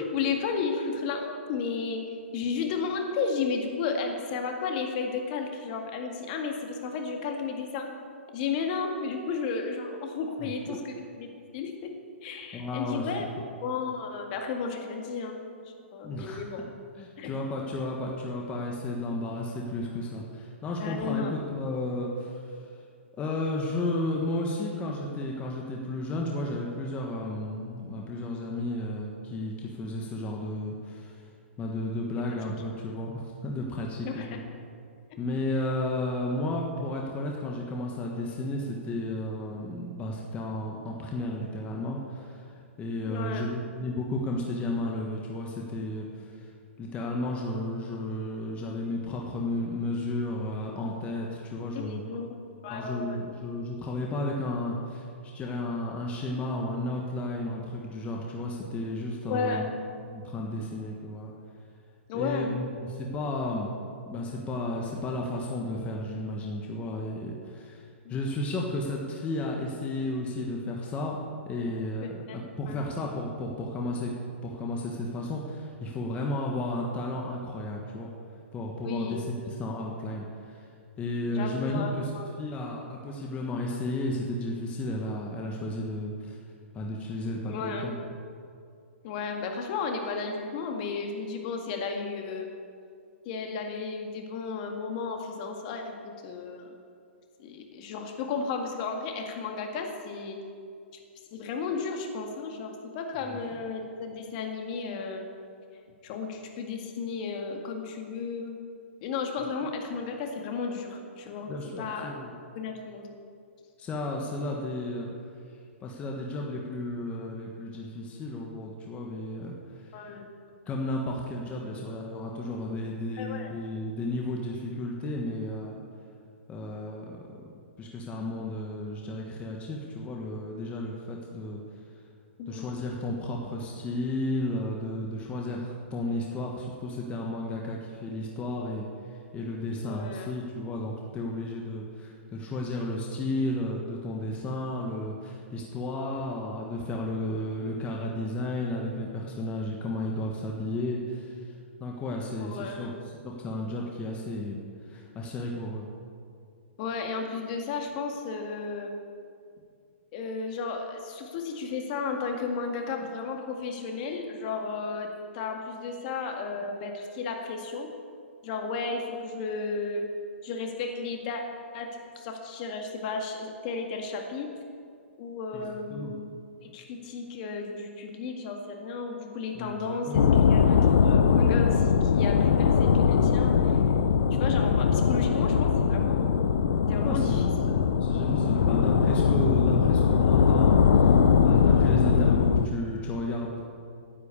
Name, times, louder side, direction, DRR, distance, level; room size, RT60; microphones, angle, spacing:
voice 1, 0.0-2.0 2.3-7.9 8.3-11.3 11.5-11.9 12.2-13.3 13.6-15.4 15.9-16.6 17.2-17.3 20.8-21.3 32.3-32.4 34.0-34.4 35.1-35.2 43.1-43.5 51.8-52.3 52.6-53.2 59.3-59.6 62.1-62.6 68.0-68.2 72.0-72.4 72.7-72.8 78.8-79.2 81.3-82.3 87.5-87.9 89.0-92.5 93.3-96.8 97.4-100.4 101.3-105.3 106.0-108.6 109.0-111.5 111.8-112.1 112.5-113.1 119.9-120.3 123.2-123.5 132.4-132.7 139.8-140.3 152.2-152.9 156.8-158.9 160.1-165.1 165.3-167.9 168.4-170.1 170.4-171.4 171.7-171.9 172.2-174.5 175.2-176.2 176.6-183.8 184.4-186.5 186.9-187.4, left 5 dB, 40° left, 3 dB, 1.9 m, -33 dB
voice 2, 10.4-10.8 12.5-13.1 13.4-13.5 16.0-16.4 17.0-22.4 23.2-31.2 31.6-34.6 35.2-42.5 42.8-46.5 46.8-52.0 52.7-59.7 60.0-61.3 62.1-63.8 64.0-71.2 71.5-74.1 74.4-78.1 78.5-80.6 81.0-82.1 82.4-86.4 86.7-88.0 103.2-103.4 111.5-112.3 113.8-115.1 115.8-120.0 120.7-125.8 126.5-127.2 127.8-131.6 132.5-138.9 139.3-151.5 151.8-154.6 154.9-155.9 175.5-176.1 179.5-180.3 187.0-191.1 191.4-193.6, left 1 dB, 20° left, -1 dB, 1.4 m, -33 dB
sound 1, 180.1-192.7, left 7 dB, 75° left, 0.6 m, -21 dB
10.0 x 8.4 x 8.4 m, 2.3 s
hypercardioid pair, 140°, 7 cm